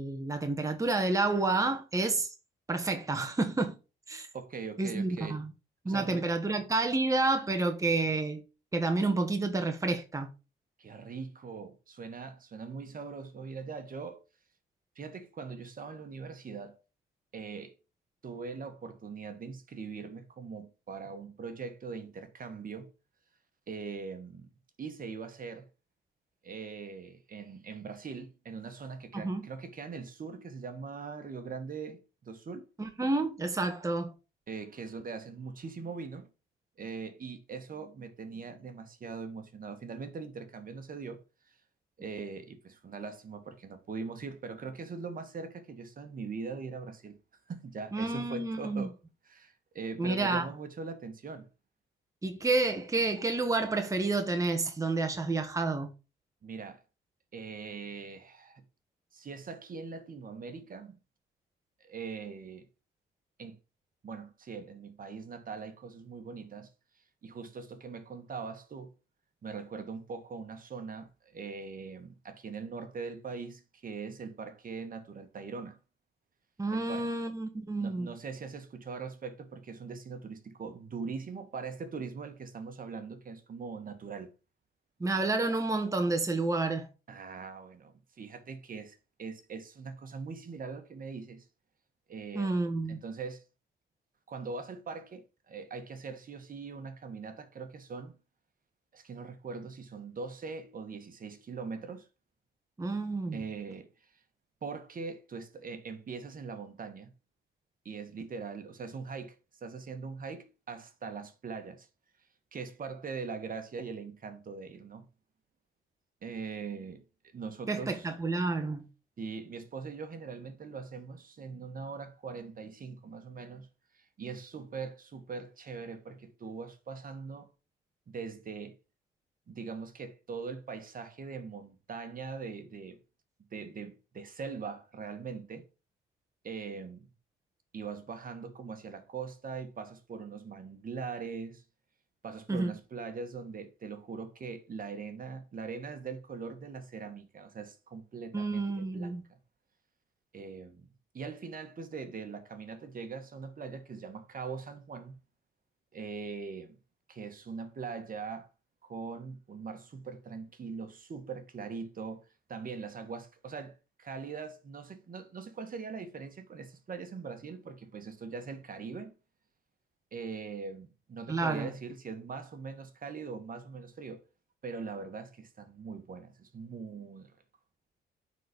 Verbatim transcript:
la temperatura del agua es perfecta. Ok, ok, es ok. una, O una sea, me- temperatura cálida, pero que, que también un poquito te refresca. qué rico. Suena, suena muy sabroso ir allá. Yo, fíjate que cuando yo estaba en la universidad, eh, tuve la oportunidad de inscribirme como para un proyecto de intercambio eh, y se iba a hacer eh, en, en Brasil, en una zona que crea- Ujú, creo que queda en el sur, que se llama Río Grande do Sul, ujú, exacto. eh, que es donde hacen muchísimo vino, eh, y eso me tenía demasiado emocionado. Finalmente el intercambio no se dio, eh, y pues fue una lástima porque no pudimos ir, pero creo que eso es lo más cerca que yo he estado en mi vida de ir a Brasil. Ya, eso fue Mm, todo. Eh, pero me llama mira, mucho la atención. ¿y qué, qué, qué lugar preferido tenés donde hayas viajado? Mira, eh, si es aquí en Latinoamérica, eh, en, bueno, sí, en, en mi país natal hay cosas muy bonitas y justo esto que me contabas tú me recuerda un poco a una zona eh, aquí en el norte del país que es el Parque Natural Tayrona. El par- no, Mm, no sé si has escuchado al respecto porque es un destino turístico durísimo para este turismo del que estamos hablando, que es como natural. me hablaron un montón de ese lugar. Ah, bueno, fíjate que es, es, es una cosa muy similar a lo que me dices. Eh, Mm, entonces, cuando vas al parque, eh, hay que hacer sí o sí una caminata, creo que son, es que no recuerdo si son doce o dieciséis kilómetros, mm, eh, porque tú est- eh, empiezas en la montaña y es literal, o sea, es un hike, estás haciendo un hike hasta las playas, que es parte de la gracia y el encanto de ir, ¿no? Eh, qué nosotros, espectacular. y mi esposa y yo generalmente lo hacemos en una hora cuarenta y cinco más o menos, y es súper, súper chévere porque tú vas pasando desde, digamos que todo el paisaje de montaña, de, de, de, de- de selva realmente, eh, y vas bajando como hacia la costa y pasas por unos manglares, pasas por unas playas donde te lo juro que la arena, la arena es del color de la cerámica, o sea, es completamente Mm, blanca. Eh, y al final, pues de, de la caminata llegas a una playa que se llama Cabo San Juan, eh, que es una playa con un mar súper tranquilo, súper clarito, también las aguas, o sea, cálidas, no sé, no, no sé cuál sería la diferencia con estas playas en Brasil, porque pues esto ya es el Caribe, eh, no te podría claro. decir si es más o menos cálido o más o menos frío, pero la verdad es que están muy buenas, es muy rico.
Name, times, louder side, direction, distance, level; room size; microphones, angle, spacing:
voice 1, 0.0-2.3 2.7-3.8 4.1-4.3 4.8-5.5 5.8-8.4 8.7-10.3 29.1-29.4 32.8-34.1 47.9-48.9 50.0-50.5 52.2-55.9 76.6-78.1 85.0-86.9 92.3-93.0 102.8-103.4 117.7-118.9 142.5-142.7 148.3-149.2 171.3-171.7, right 3 dB, 15° right, 1.3 m, -29 dB
voice 2, 4.3-5.4 5.9-6.3 10.8-14.2 14.9-16.8 17.3-17.7 18.2-22.9 23.7-24.5 24.8-25.7 26.4-32.7 34.5-36.3 36.8-41.2 41.5-41.6 42.0-47.2 47.5-48.9 49.2-51.5 56.4-56.8 57.3-58.6 59.1-61.0 61.8-62.7 63.4-63.6 64.0-66.7 67.2-68.9 69.4-75.8 76.7-77.1 77.8-84.3 87.1-91.4 92.1-93.4 94.3-98.1 98.9-102.1 103.3-104.1 104.6-107.1 107.8-111.9 112.5-115.0 116.2-118.1 119.2-123.7 123.9-127.5 128.1-128.7 129.5-133.0 133.5-135.6 136.4-137.1 137.7-141.6 142.2-149.4 150.3-150.9 151.1-155.2 155.9-156.7 157.1-158.5 158.8-169.1 170.1-174.2 174.6-177.3, right 5 dB, 45° right, 1.6 m, -41 dB
9.1 x 4.2 x 5.2 m
cardioid pair, 90°, 20 cm